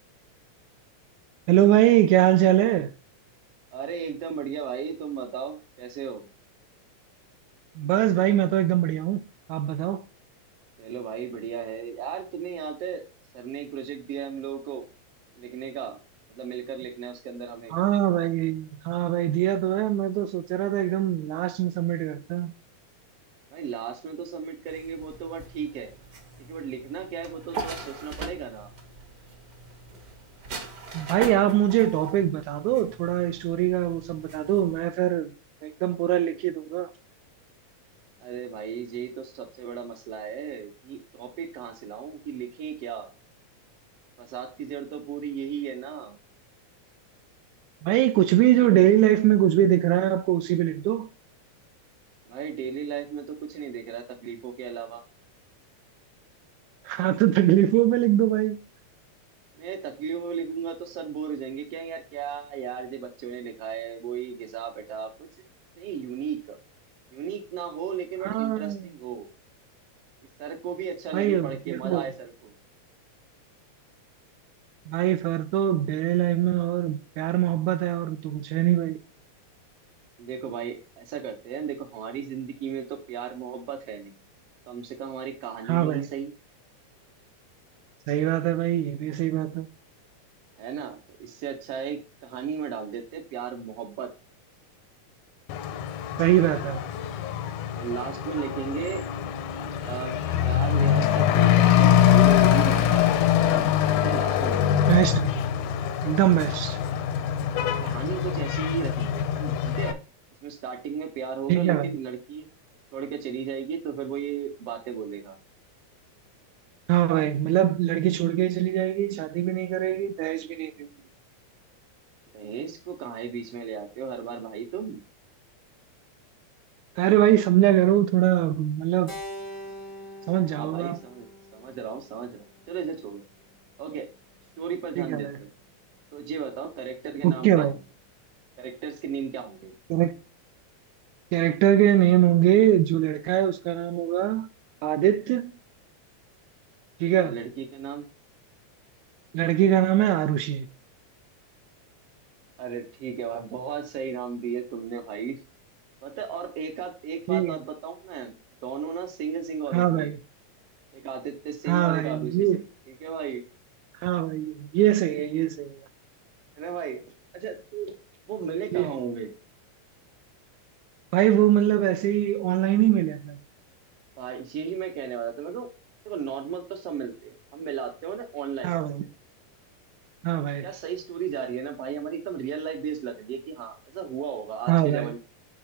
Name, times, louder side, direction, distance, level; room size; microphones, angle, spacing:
voice 1, 1.5-2.9 7.8-9.2 9.5-10.0 17.7-22.5 30.9-35.3 35.6-36.9 47.8-51.1 56.9-58.6 68.2-68.8 71.1-72.0 74.9-79.0 85.7-86.1 88.1-89.7 96.2-96.8 104.9-105.4 106.0-106.8 111.5-111.9 116.9-120.9 127.0-129.1 130.3-131.0 135.0-135.3 137.2-137.7 139.9-140.1 141.3-144.5 144.8-145.5 147.0-147.4 149.3-150.7 157.3-157.6 159.7-160.2 161.7-162.6 164.0-165.8 168.7-168.9 171.1-173.4 178.6-179.0 180.2-180.7 184.7-185.1, right 13 dB, 80° right, 1.9 m, -22 dB
voice 2, 3.7-6.3 10.8-13.0 13.3-14.9 15.4-16.0 16.3-17.8 23.5-25.9 26.5-28.7 38.2-43.1 44.2-46.2 52.3-55.0 59.6-65.3 65.8-66.6 67.1-69.3 70.4-72.5 80.2-84.2 84.7-86.3 90.6-94.1 97.8-99.0 99.8-103.1 103.9-104.8 107.8-110.0 110.4-112.5 112.9-115.3 122.3-125.0 130.5-133.2 133.8-134.1 134.6-135.5 136.1-137.8 138.6-139.7 147.2-148.1 152.6-155.4 156.0-158.3 158.6-160.1 160.9-162.5 163.0-163.4 166.6-167.9 168.3-169.3 174.2-175.7 176.0-178.7 180.6-185.2, right 7 dB, 65° right, 1.6 m, -34 dB
sound 1, 24.7-34.8, right 4 dB, 50° right, 1.1 m, -40 dB
Truck / Accelerating revving vroom, 95.5-109.9, left 10 dB, 85° left, 2.2 m, -23 dB
Keyboard (musical), 129.1-133.5, left 1 dB, 20° left, 0.5 m, -43 dB
10.0 x 3.6 x 4.3 m
omnidirectional pair, 3.5 m